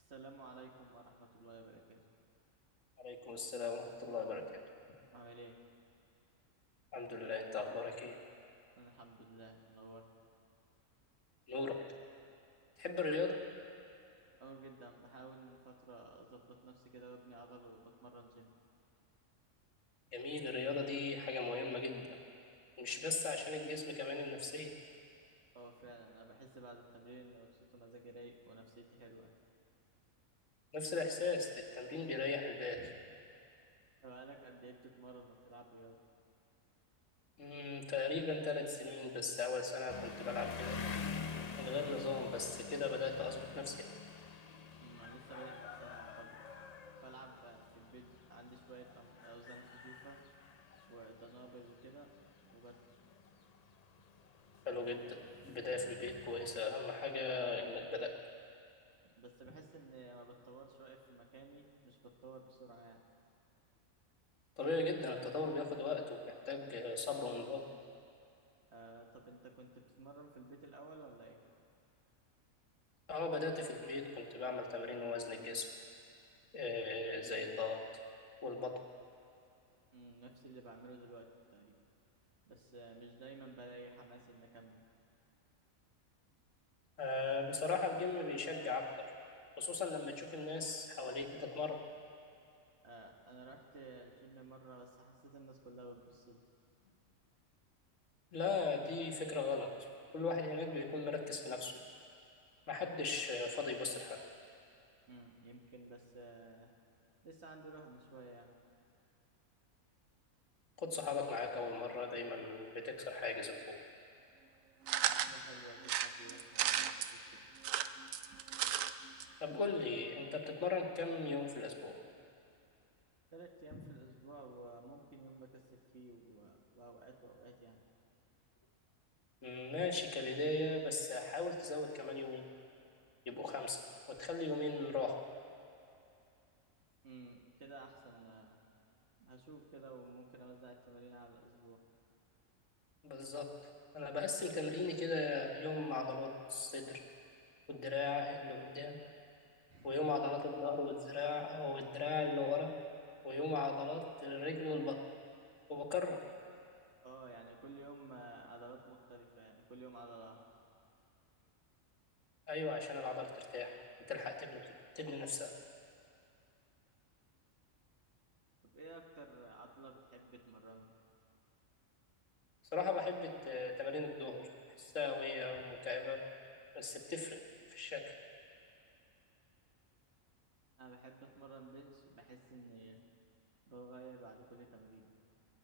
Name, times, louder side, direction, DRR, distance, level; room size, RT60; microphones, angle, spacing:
voice 1, 0.0-2.0 5.1-5.6 8.7-10.1 14.4-18.5 25.5-29.3 32.7-33.0 34.0-36.0 44.8-46.4 46.9-50.2 50.9-52.1 52.4-52.8 59.0-63.0 68.7-71.4 79.9-81.7 82.5-84.8 92.8-96.4 105.1-106.7 107.2-108.5 115.1-117.4 123.3-127.8 137.0-138.6 139.2-141.8 149.7-149.9 157.0-160.4 168.6-170.9 175.5-175.8 180.8-183.0 183.7-185.1, right 2 dB, 50° right, 2 dB, 1.7 m, -54 dB
voice 2, 3.0-4.4 6.9-8.2 11.5-11.8 12.8-13.4 20.1-22.1 22.8-24.7 30.7-32.8 37.4-40.8 41.6-43.8 54.7-55.2 55.4-58.1 64.6-66.2 66.5-67.7 73.1-75.7 76.5-77.8 78.4-78.7 87.0-88.8 89.6-91.8 98.3-99.7 100.1-101.7 102.7-104.2 110.8-113.8 119.4-121.9 123.7-123.8 129.4-132.4 133.3-133.8 134.1-135.2 143.0-143.5 143.9-147.0 147.7-149.0 149.8-152.7 153.2-155.0 155.7-156.2 162.5-163.8 164.1-164.6 165.0-165.5 172.7-174.5 174.8-176.2 176.8-177.4 177.7-178.1, left 4 dB, 65° left, 1 dB, 1.8 m, -38 dB
sound 1, 39.9-56.6, left 6 dB, 85° left, 0.3 m, -48 dB
sound 2, 114.9-115.3 115.8-117.1 117.6-118.9 119.2-119.3 119.5-119.6, right 10 dB, 75° right, 1.0 m, -34 dB
22.0 x 7.6 x 7.9 m, 2.6 s
omnidirectional pair, 1.4 m